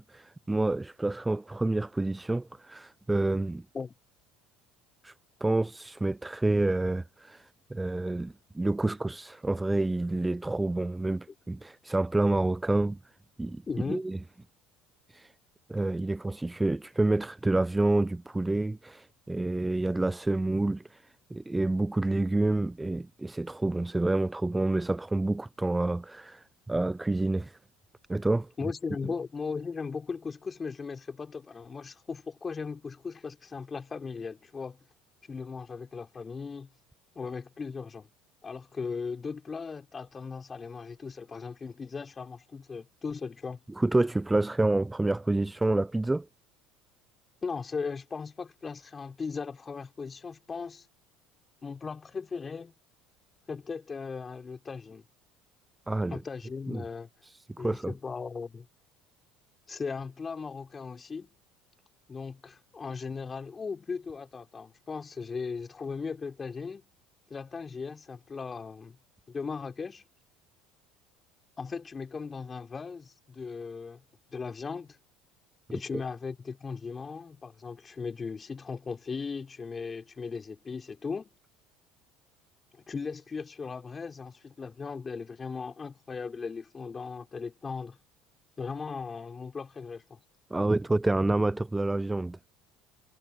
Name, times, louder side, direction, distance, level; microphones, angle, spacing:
voice 1, 0.0-3.6 5.0-5.1 5.4-13.0 13.4-13.6 13.9-14.2 15.1-15.3 15.7-21.0 21.3-27.6 28.1-28.7 29.0-29.1 43.8-46.3 55.9-56.2 56.7-56.8 57.2-57.9 90.5-92.4, right 2 dB, 10° right, 0.6 m, -28 dB
voice 2, 13.7-14.0 28.6-34.8 35.3-36.7 37.2-38.1 38.4-43.6 47.4-50.9 51.6-52.7 53.5-55.0 56.1-57.1 57.6-58.7 59.7-61.3 62.1-66.8 67.3-69.0 69.3-70.0 71.6-74.0 74.3-75.0 75.7-81.3 82.9-88.0 88.6-90.2, left 5 dB, 25° left, 3.6 m, -37 dB
figure-of-eight pair, 65°, 0 cm